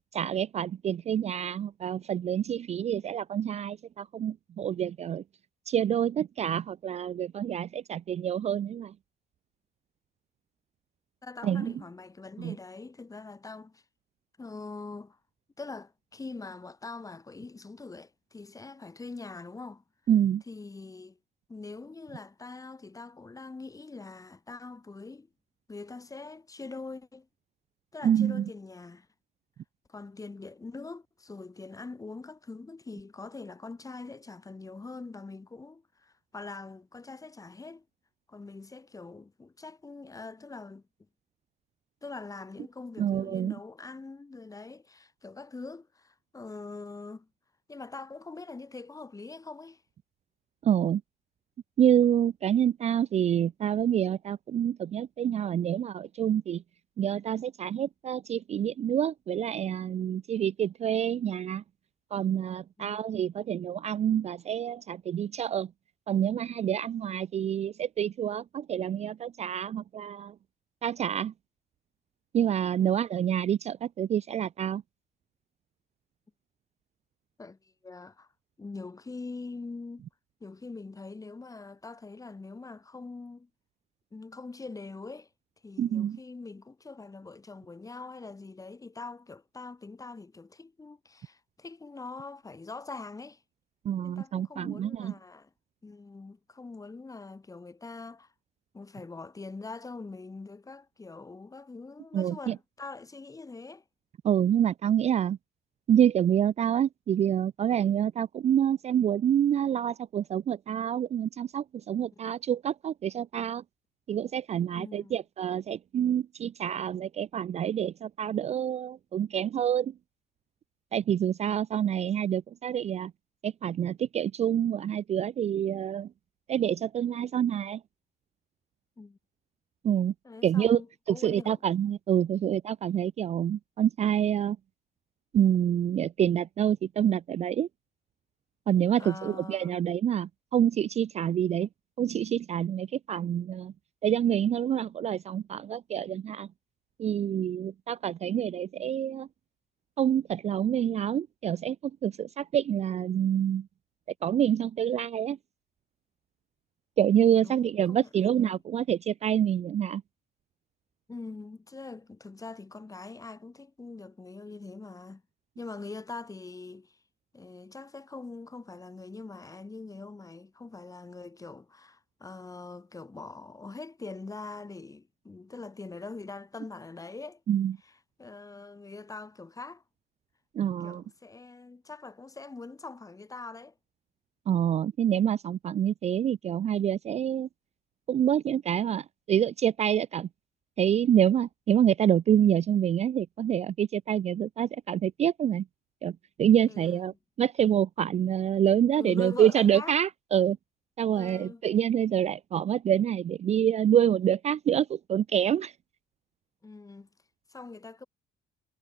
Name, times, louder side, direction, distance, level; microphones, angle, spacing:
voice 1, 0.1-5.2 5.7-8.9 11.4-11.7 12.4-12.6 20.1-20.4 28.0-28.5 43.0-43.6 50.6-51.0 51.8-56.6 57.0-61.6 62.1-65.7 66.1-70.3 70.8-71.3 72.3-74.8 85.8-86.2 93.8-95.1 102.1-102.6 104.2-105.4 105.9-113.6 114.1-119.9 120.9-123.1 123.4-126.1 126.5-127.8 129.8-130.1 130.4-130.8 131.1-134.6 135.3-137.7 138.7-141.7 142.0-143.7 144.0-146.5 147.0-149.3 150.0-151.8 152.0-153.7 154.2-155.4 157.0-160.0 177.5-177.8 180.5-181.0 184.5-187.5 188.1-190.3 190.8-195.7 196.0-200.6 201.0-205.7, right 10 dB, 40° right, 0.5 m, -27 dB
voice 2, 11.2-13.8 14.4-15.2 15.6-19.8 20.5-21.2 21.5-25.3 25.7-27.3 27.9-29.1 29.9-37.8 38.3-40.8 42.0-47.3 47.7-49.8 62.8-63.0 72.8-73.0 77.4-78.3 78.6-80.0 80.4-83.5 84.1-85.3 85.6-93.4 94.0-95.5 95.8-98.3 98.7-103.8 114.7-115.2 129.0-129.2 130.2-131.6 132.4-132.5 139.0-139.8 157.4-158.6 161.1-165.2 165.6-167.0 167.3-177.4 178.2-179.8 180.8-183.7 196.7-197.1 199.0-200.0 201.1-201.6 206.6-207.1 207.5-208.1, left 3 dB, 20° left, 6.7 m, -43 dB
cardioid pair, 110°, 17 cm